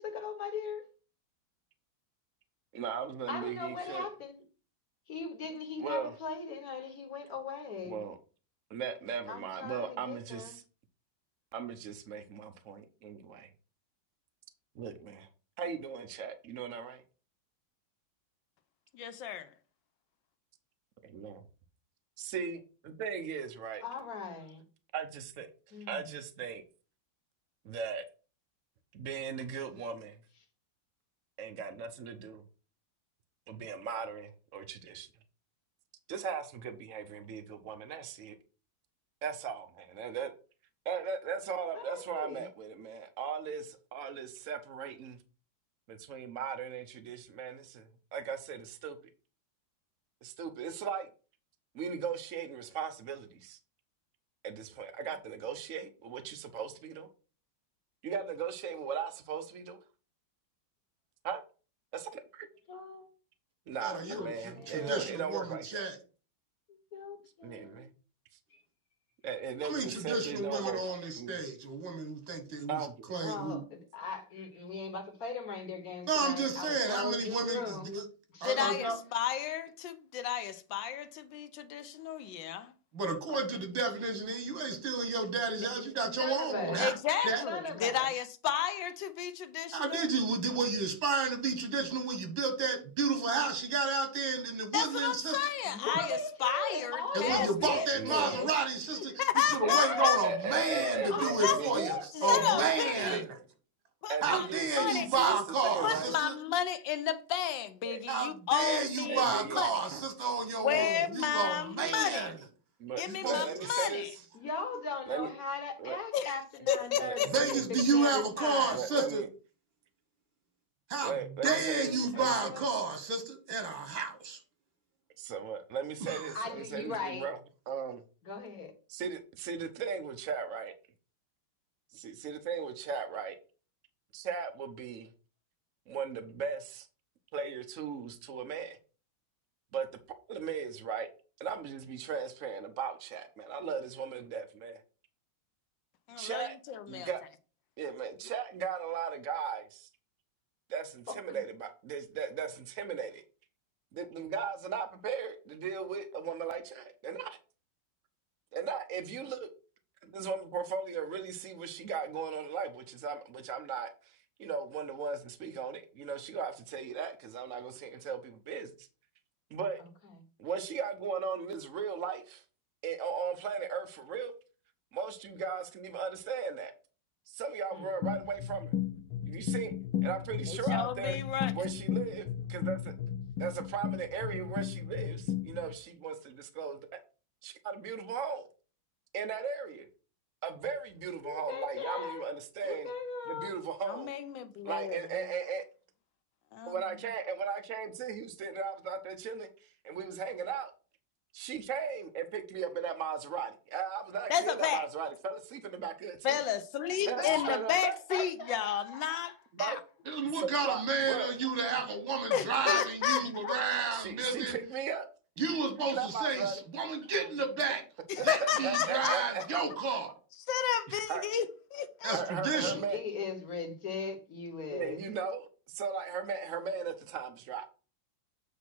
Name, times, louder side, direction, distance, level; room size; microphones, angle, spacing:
voice 1, 0.0-0.8 3.3-4.4 5.1-8.0 9.3-10.6 23.8-24.6 25.7-26.1 41.7-42.4 62.7-63.1 63.9-65.2 66.9-67.9 68.5-68.6 69.8-69.9 73.2-77.9 78.3-78.9 85.5-86.8 87.3-88.1 95.6-98.5 99.6-102.6 114.3-118.8 121.4-122.6 126.3-127.3 128.2-128.7 151.1-151.4 177.7-177.9 191.2-192.3 192.6-193.5 207.0-207.6 208.1-209.4 222.6-225.0, left 4 dB, 50° left, 1.7 m, -38 dB
voice 2, 2.7-4.1 5.8-6.1 7.9-8.2 8.7-10.6 11.5-13.5 14.8-15.3 15.6-17.0 21.0-21.4 22.2-23.8 24.9-25.5 25.9-26.6 27.6-28.0 28.9-30.2 31.4-32.4 33.5-35.1 36.1-38.4 39.2-40.3 40.9-45.2 45.9-49.0 50.2-51.1 51.7-53.6 54.4-57.1 58.0-59.8 61.2-61.4 61.9-62.5 63.7-65.9 67.4-67.9 69.2-70.8 71.2-71.4 72.7-73.2 97.3-98.4 99.6-99.7 100.0-101.9 102.6-102.7 103.1-103.2 104.1-105.4 105.6-106.1 107.8-108.0 108.7-109.6 110.7-110.9 112.8-114.2 115.1-115.3 115.8-116.0 117.0-117.6 118.7-119.3 121.0-122.8 125.2-127.4 127.7-128.0 128.9-130.7 131.9-133.4 134.1-135.1 135.9-136.9 137.3-138.8 139.7-139.9 140.3-141.1 141.4-144.8 146.2-146.6 146.9-147.2 147.8-149.9 150.7-153.2 153.9-157.4 158.5-159.5 160.0-168.9 169.5-169.8 170.4-172.4 172.8-174.3 174.9-176.7 177.3-178.7 179.2-179.7 180.0-181.2 181.5-182.9 183.4-187.0 187.4-188.5 189.1-189.9 190.4-192.9 193.3-194.1 194.6-195.6 196.7-199.5 199.8-200.7 201.3-206.4 207.1-208.0 209.5-209.8 210.4-211.3 212.6-212.9 213.9-215.1 215.9-216.6 218.2-219.6 221.1-221.2 222.1-223.0 224.7-227.7, right 6 dB, 60° right, 0.8 m, -37 dB
voice 3, 18.9-19.5 78.4-82.7 86.8-90.1 94.7-97.8 99.0-100.2 100.8-101.6 102.3-103.2 104.0-104.5 104.8-105.1 105.8-109.7 110.6-112.3 113.0-114.1 116.1-116.4 116.7-117.3 146.1-147.1 180.5-181.5 193.9-195.3 196.5-196.7 204.3-204.8 206.2-209.8 212.3-213.6 218.1-219.2 220.5-222.2, left 10 dB, 75° left, 1.4 m, -32 dB
voice 4, 63.8-66.0 69.6-72.8 73.1-73.6 76.1-78.0 78.4-79.0 82.9-86.9 87.2-87.4 89.7-95.4 97.1-103.2 104.2-106.4 108.1-112.4 113.1-113.7 117.3-119.2 120.9-121.1 121.4-124.4 126.0-126.4 210.1-214.6 215.4-217.8 218.2-220.1 220.9-221.0 222.0-222.8, right 4 dB, 90° right, 2.1 m, -32 dB
Stairs Drum Loop, 178.0-185.7, left 11 dB, 90° left, 1.5 m, -35 dB
8.2 x 2.8 x 6.0 m
omnidirectional pair, 2.1 m